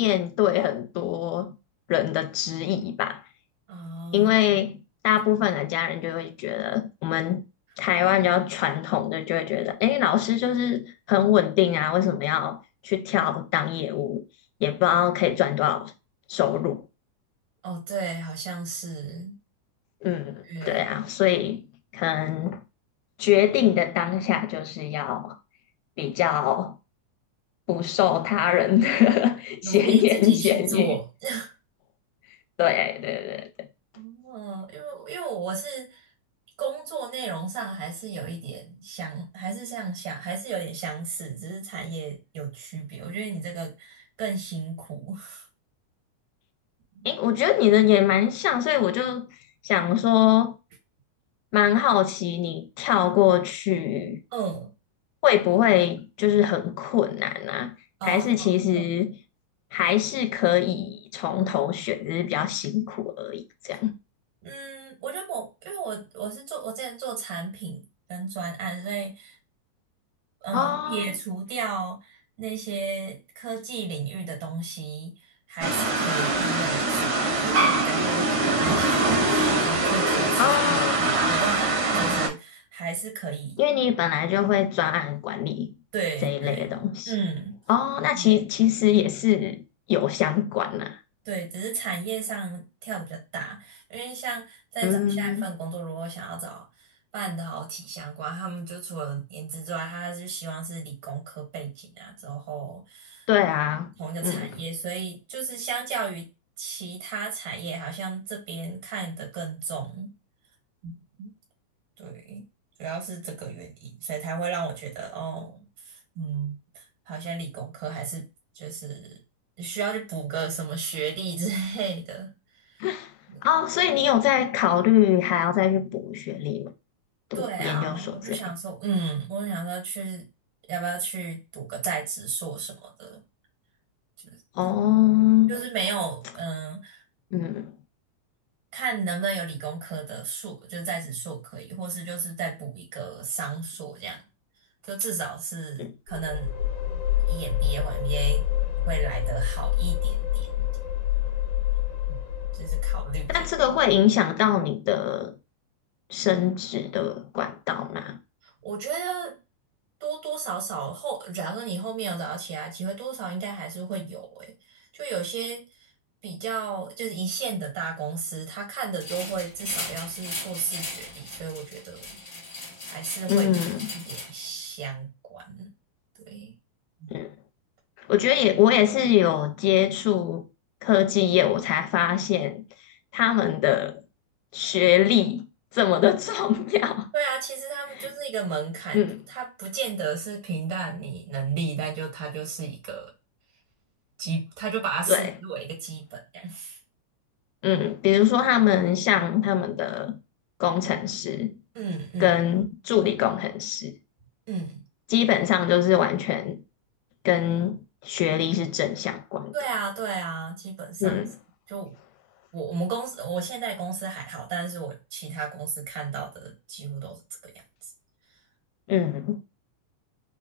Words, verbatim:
面对很多人的质疑吧。哦，因为大部分的家人就会觉得我们台湾比较传统的就会觉得，哎，老师就是很稳定啊，为什么要去跳当业务，也不知道可以赚多少收入。哦，对，好像是。嗯，对啊，所以可能决定的当下就是要比较不受他人的闲言闲语。对对对对。嗯，因为因为我是工作内容上还是有一点相，还是像相，还是有点相似，只是产业有区别。我觉得你这个更辛苦。诶，我觉得你的也蛮像，所以我就想说，蛮好奇你跳过去，嗯，会不会就是很困难啊？还是其实还是可以从头选，只是比较辛苦而已，这样。嗯，我觉得我因为我我是做我之前做产品跟专案，所以嗯，撇哦，除掉那些科技领域的东西，还是可以应用得上。就是你刚刚讲的那些嗯课题之类的，哦，没办法，就是还是可以。因为你本来就会专案管理这对一类的对，东西。嗯，哦，那其其实也是有相关啦。对，只是产业上跳得比较大，因为像在找下一嗯，份工作，如果想要找半导体相关，他们就除了颜值之外，他是希望是理工科背景啊，之后对啊，同一个产嗯，业，所以就是相较于其他产业，好像这边看得更重。对，主要是这个原因，所以才会让我觉得，哦，嗯，好像理工科还是就是需要去补个什么学历之类的。哦，所以你有在考虑还要再去补学历吗？读研究对啊，我就所之类。想说，嗯，我想说去要不要去读个在职硕什么的，哦，就是没有，嗯，嗯，看能不能有理工科的硕，就是在职硕可以，或是就是再补一个商硕这样，就至少是可能 E M B A 或 M B A 会来得好一点点，就是考虑这个。但这个会影响到你的升职的管道吗？我觉得多多少少后，假如说你后面有找到其他机会，多少应该还是会有诶、就有些比较就是一线的大公司，他看的就会至少要是硕士学历，所以我觉得还是会有嗯一点相关。对，嗯，我觉得也，我也是有接触科技业，我才发现他们的学历这么的重要。对啊，其实他们就是一个门槛，嗯，它不见得是评判你能力，但就它就是一个基，他就把它视对。为一个基本这样。嗯，比如说他们像他们的工程师嗯嗯跟助理工程师，嗯。基本上就是完全跟学历是正相关的。对啊，对啊，基本上是嗯，就我我们公司，我现在公司还好，但是我其他公司看到的几乎都是这个样子。嗯。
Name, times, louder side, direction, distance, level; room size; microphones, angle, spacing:
voice 1, 0.0-1.6 1.9-3.2 4.1-7.4 7.8-12.6 12.8-14.2 14.6-15.9 16.3-16.9 20.0-21.6 21.9-22.6 23.2-25.4 26.0-26.8 27.7-31.0 32.6-33.5 47.1-49.3 49.6-50.5 51.5-54.2 55.2-57.7 58.1-59.1 59.7-64.0 70.5-71.1 80.4-81.0 83.6-85.7 86.2-87.1 87.7-89.6 89.9-91.0 94.8-95.5 103.3-103.9 104.2-104.5 122.8-123.1 123.4-126.7 127.3-128.4 134.6-135.5 137.3-137.7 145.8-145.9 153.3-155.4 156.1-158.2 173.3-173.8 177.1-177.3 178.1-180.5 180.8-182.6 183.1-184.0 184.5-185.5 185.7-187.1 188.0-188.1 188.9-189.2 195.1-195.3 197.6-200.2 200.6-201.5 202.2-204.0 205.1-206.6 207.3-209.5 211.0-211.3 218.9-219.4, left 13 dB, 80° left, 2.0 m, -23 dB
voice 2, 3.7-4.3 17.6-19.4 20.4-20.8 29.6-31.5 33.9-36.1 36.6-45.5 47.0-47.1 54.3-54.7 58.0-58.9 64.4-67.8 68.1-69.4 70.4-83.6 85.9-87.6 88.1-88.4 91.3-103.3 104.0-106.3 106.6-110.1 110.8-111.3 112.0-112.5 112.8-118.2 118.6-119.2 119.6-122.3 122.7-122.9 123.3-123.4 127.3-130.3 130.7-133.2 134.2-134.7 135.5-137.0 138.7-144.2 144.9-146.6 147.3-148.5 148.9-150.7 152.5-153.4 158.4-159.4 160.0-165.9 166.2-172.1 172.9-173.5 173.9-175.7 176.2-176.5 177.0-177.1 187.1-193.1 194.2-196.8 201.7-202.3 204.5-204.8 209.5-211.2 211.7-211.9 212.5-217.5 218.9-219.0, right 5 dB, 85° right, 2.9 m, -33 dB
sound 1, 75.6-82.3, right 2 dB, 65° right, 1.3 m, -23 dB
sound 2, 146.1-153.9, left 13 dB, 60° left, 1.8 m, -27 dB
sound 3, 169.0-174.6, left 2 dB, 40° left, 1.0 m, -38 dB
5.4 x 2.1 x 2.3 m
omnidirectional pair, 3.6 m